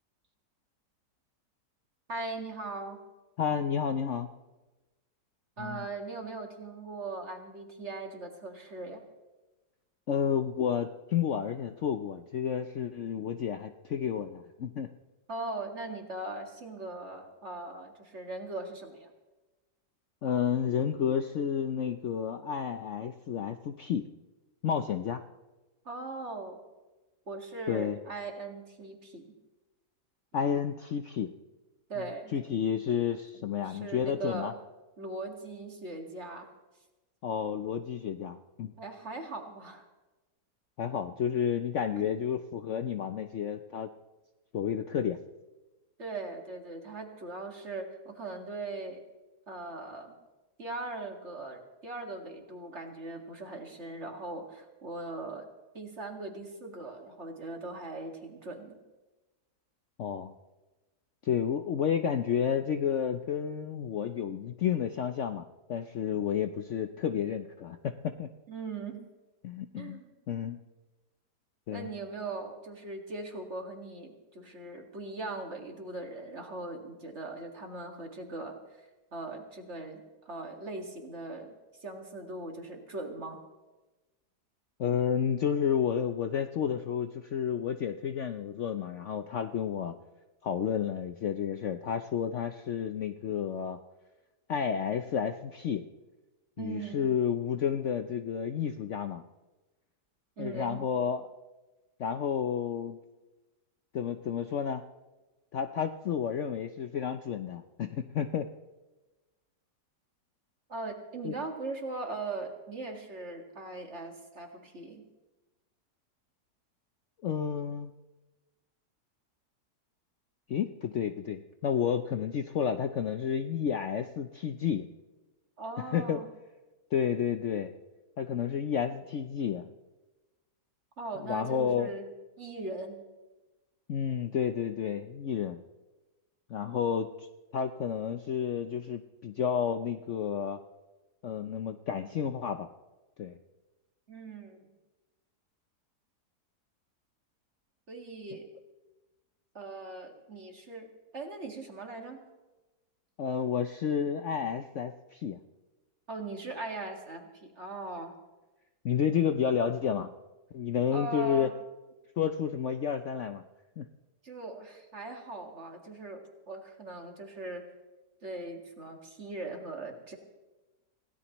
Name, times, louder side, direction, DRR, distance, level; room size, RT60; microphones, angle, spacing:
voice 1, 2.1-3.0 5.6-9.0 15.3-19.1 25.9-26.6 27.3-29.3 31.9-32.3 33.6-34.6 35.0-36.5 38.8-39.9 42.0-42.2 46.0-49.0 49.5-50.1 50.6-55.5 55.7-58.8 68.5-69.0 69.8-70.1 71.7-81.5 81.8-83.4 96.6-97.1 100.4-100.8 110.7-115.0 125.6-126.3 131.0-132.1 132.4-133.0 144.1-144.7 147.9-148.5 149.5-152.2 156.1-158.2 160.9-161.5 164.2-167.7 168.2-170.2, right 2 dB, 40° right, 2 dB, 2.2 m, -40 dB
voice 2, 3.4-4.3 5.6-5.9 10.1-14.9 20.2-24.1 24.6-25.2 27.7-28.0 30.3-31.3 32.3-34.5 37.2-38.7 40.8-43.9 44.5-45.2 60.0-60.3 61.2-68.3 69.4-70.0 70.3-70.6 71.7-71.9 84.8-89.9 90.4-93.8 94.5-95.8 96.6-99.2 100.4-101.2 102.0-103.0 103.9-104.8 105.5-108.5 111.2-111.3 117.2-117.9 120.5-124.9 125.9-126.2 126.9-127.7 128.2-129.7 131.2-131.9 133.9-135.6 136.5-137.3 137.5-140.6 141.2-142.7 143.2-143.3 153.2-155.4 158.8-160.1 160.5-161.5 162.2-163.4 163.8-163.9, left 8 dB, 60° left, 7 dB, 0.8 m, -31 dB
26.5 x 17.0 x 3.0 m, 1.1 s
omnidirectional pair, 1.8 m